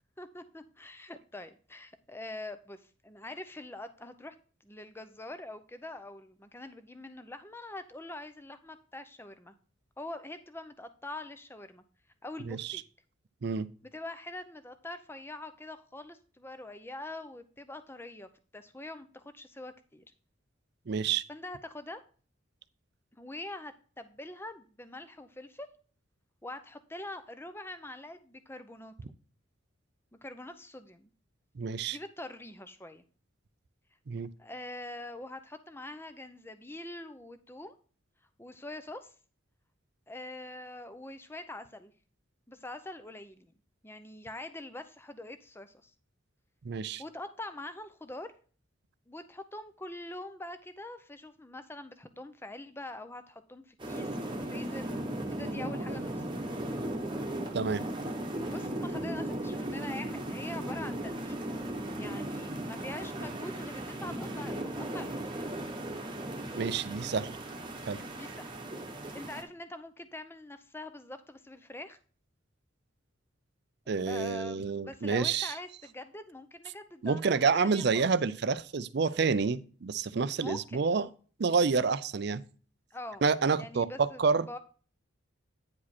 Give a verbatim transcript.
طيب. آه بص، انا عارف اللي هت- هتروح للجزار او كده، او المكان اللي بتجيب منه اللحمه، هتقول له عايز اللحمه بتاع الشاورما. هو هي بتبقى متقطعه للشاورما او ماشي. البفتيك. مم. بتبقى حتت متقطعه رفيعه كده خالص، بتبقى رقيقه وبتبقى طريه في التسويه وما بتاخدش سوا كتير. ماشي. فانت هتاخدها وهتتبلها بملح وفلفل، وهتحط لها ربع معلقه بيكربوناتو، بيكربونات الصوديوم. دي ماشي. بتطريها شويه. مم. أه وهتحط معاها جنزبيل وتوم وصويا صوص، أه وشوية عسل، بس عسل قليلين يعني يعادل بس حدوقية الصويا صوص. ماشي. وتقطع معاها الخضار وتحطهم كلهم بقى كده في، شوف مثلا بتحطهم في علبة او هتحطهم في كيس في الفريزر كده. دي اول حاجة بتحصل. تمام. بص، المحاضرة لازم تشوف مننا اي حاجة، هي عبارة عن تتبيل يعني، ما فيهاش مجهود غير ان انت هتقطع هتقطع الخضار. ماشي، دي سهلة. حلو. دي سهلة. انت عارف ان انت ممكن تعمل نفسها بالظبط بس بالفراخ. أم، آه بس لو انت ماشي. عايز تجدد ممكن نجدد بقى ممكن أجي بطريقة أعمل تانية زيها خالص. بالفراخ في أسبوع تاني، بس في نفس ممكن. الأسبوع نغير أحسن يعني. اه أنا أنا كنت يعني بس بفكر بق...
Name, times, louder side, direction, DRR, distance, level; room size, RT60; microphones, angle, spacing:
voice 1, 0.2-4.3 4.6-9.5 10.0-11.8 12.2-12.8 13.8-20.0 21.3-22.0 23.2-25.7 26.4-29.1 30.1-31.1 31.9-33.0 34.4-37.7 38.4-39.1 40.1-41.9 42.5-43.5 43.8-45.9 47.0-48.3 49.1-54.9 55.3-56.2 58.4-61.5 62.0-65.3 68.0-68.6 69.1-72.0 74.0-77.4 77.6-78.0 80.4-80.9 82.9-83.2 83.5-84.6, left 1 dB, 10° left, 10 dB, 0.6 m, -44 dB
voice 2, 12.5-12.8 13.4-13.7 20.9-21.2 31.6-32.0 34.1-34.3 46.6-47.0 57.5-57.8 66.6-67.4 67.9-68.0 73.9-75.5 77.0-81.1 81.4-82.4 83.2-84.6, right 5 dB, 55° right, 16 dB, 0.5 m, -28 dB
sound 1, 53.8-69.4, right 1 dB, 25° right, 1.1 m, -37 dB
9.5 x 5.0 x 4.3 m, 0.39 s
head